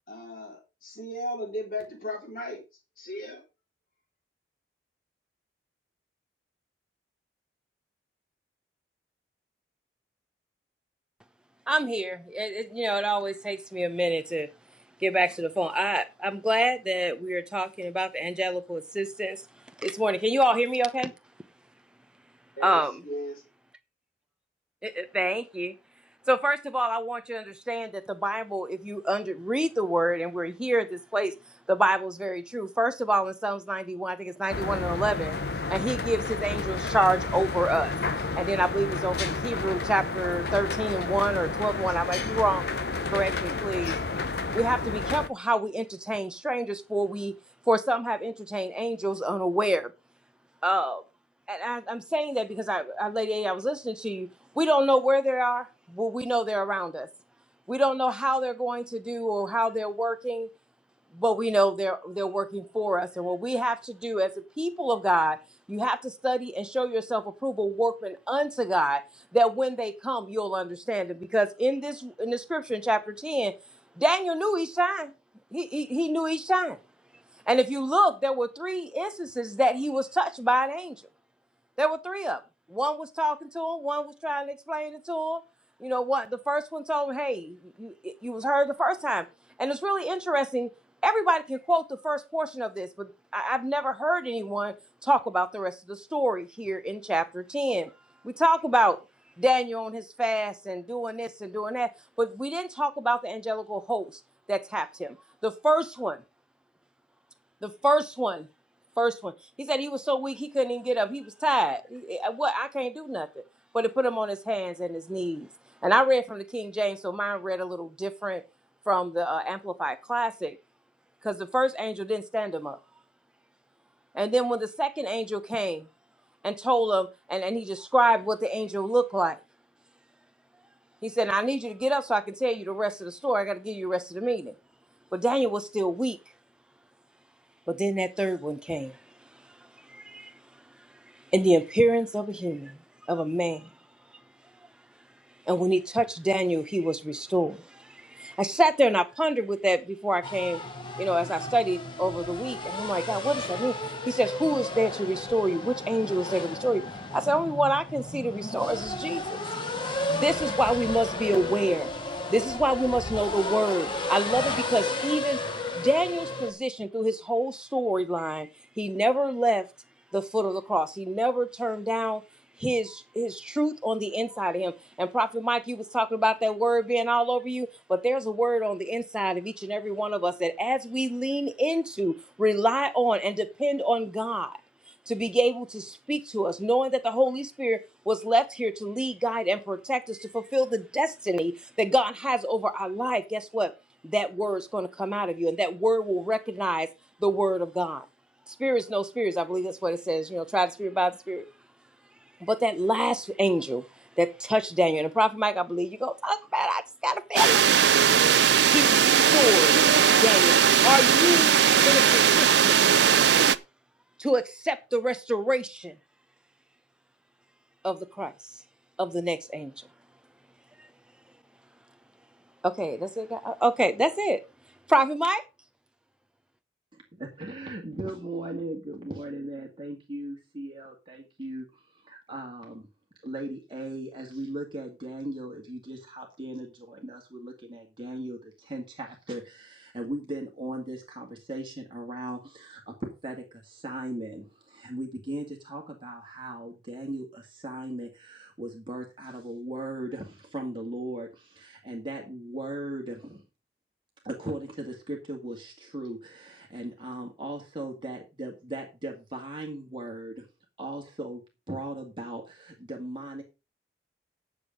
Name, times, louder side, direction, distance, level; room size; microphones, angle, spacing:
voice 1, 0.1-2.6 3.0-3.4 22.6-23.4, equal, 50° left, 3.9 m, -35 dB
voice 2, 11.7-14.5 15.0-19.4 19.8-21.1 22.6-22.9 24.8-25.7 26.3-31.3 31.7-35.4 35.7-37.9 38.3-42.6 43.1-44.0 44.5-47.3 47.7-49.9 50.6-51.0 51.5-54.3 54.6-57.1 57.7-60.5 61.1-65.4 65.7-69.0 69.3-73.5 74.0-75.1 75.5-76.8 77.5-81.0 81.8-82.4 82.7-85.4 85.8-89.3 89.6-90.7 91.0-94.7 95.0-97.9 98.2-99.0 99.4-101.9 102.2-104.1 104.5-105.2 105.4-106.2 107.6-108.5 109.0-113.3 113.7-115.5 115.8-118.4 118.9-120.6 121.2-122.8 124.1-125.9 126.4-129.4 131.0-134.5 135.1-136.2 137.7-139.0 139.9-140.3 141.3-142.8 143.1-143.7 145.5-150.6 151.0-153.8 154.1-156.8 157.1-159.4 160.1-161.9 162.3-165.4 165.8-168.5 168.8-169.6 170.1-172.2 172.6-174.7 175.0-184.6 185.1-191.5 191.8-193.7 194.0-196.9 197.2-198.1 198.6-201.4 202.4-203.8 204.2-207.7 208.7-209.8 210.1-210.5 210.8-211.6 211.8-212.9 214.2-215.9 217.8-218.3 219.0-219.7 220.8-220.9 222.6-224.4 224.9-225.4, right 1 dB, 5° right, 0.9 m, -27 dB
sound 1, 34.5-45.3, left 3 dB, 65° left, 0.9 m, -31 dB
sound 2, 150.2-166.5, left 2 dB, 25° left, 1.2 m, -33 dB
sound 3, 207.4-213.6, right 8 dB, 85° right, 0.6 m, -19 dB
voice 3, 227.1-232.8 233.2-253.4 254.2-260.5 260.8-261.4 261.7-263.4, right 1 dB, 30° right, 2.1 m, -38 dB
10.0 x 7.4 x 5.2 m
head